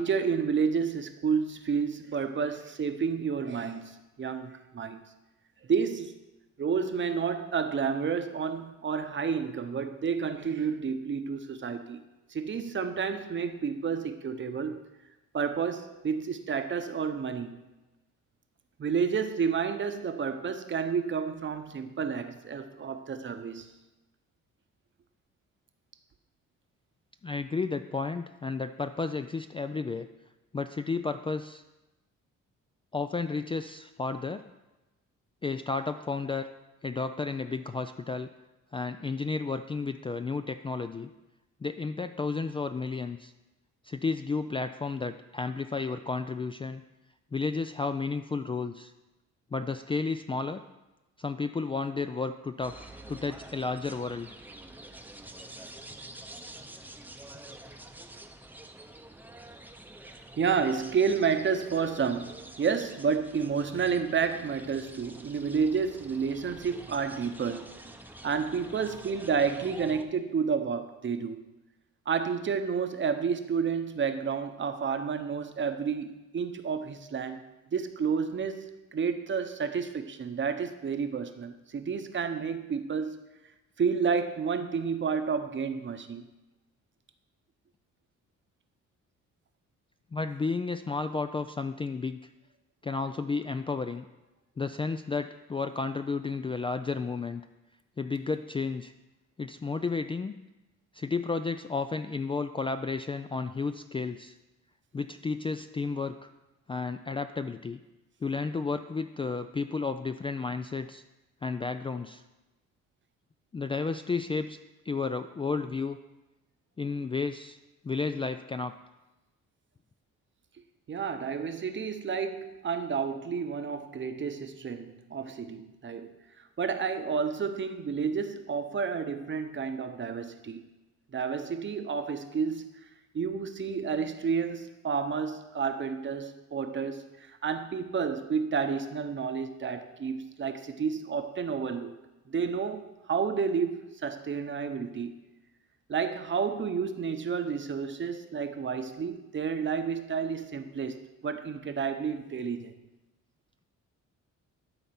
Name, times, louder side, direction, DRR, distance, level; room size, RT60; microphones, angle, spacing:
voice 1, 0.0-5.0 5.7-6.2 6.6-12.0 12.3-14.8 15.3-17.6 18.8-23.7 60.4-67.7 68.2-71.4 72.1-77.4 77.7-83.2 83.8-86.3 120.9-126.1 126.6-130.7 131.1-132.7 133.1-141.9 142.3-145.2 145.9-151.0 151.2-152.7, right 6 dB, 40° right, 8 dB, 0.9 m, -30 dB
voice 2, 27.2-30.1 30.5-31.6 32.9-34.4 35.4-36.5 36.8-38.3 38.7-41.1 41.6-43.3 43.8-46.8 47.3-48.9 49.5-50.6 51.2-54.3 90.1-92.2 92.8-94.1 94.6-97.4 98.0-98.9 99.4-100.3 100.9-104.3 104.9-106.3 106.7-107.8 108.2-111.0 111.4-112.2 113.5-114.6 114.9-116.0 116.8-117.6 117.8-118.7, left 4 dB, 20° left, 9 dB, 0.3 m, -32 dB
sound 1, 52.6-70.0, right 1 dB, 5° right, 0.7 m, -48 dB
12.0 x 4.1 x 5.9 m, 1.0 s
cardioid pair, 90°, 30 cm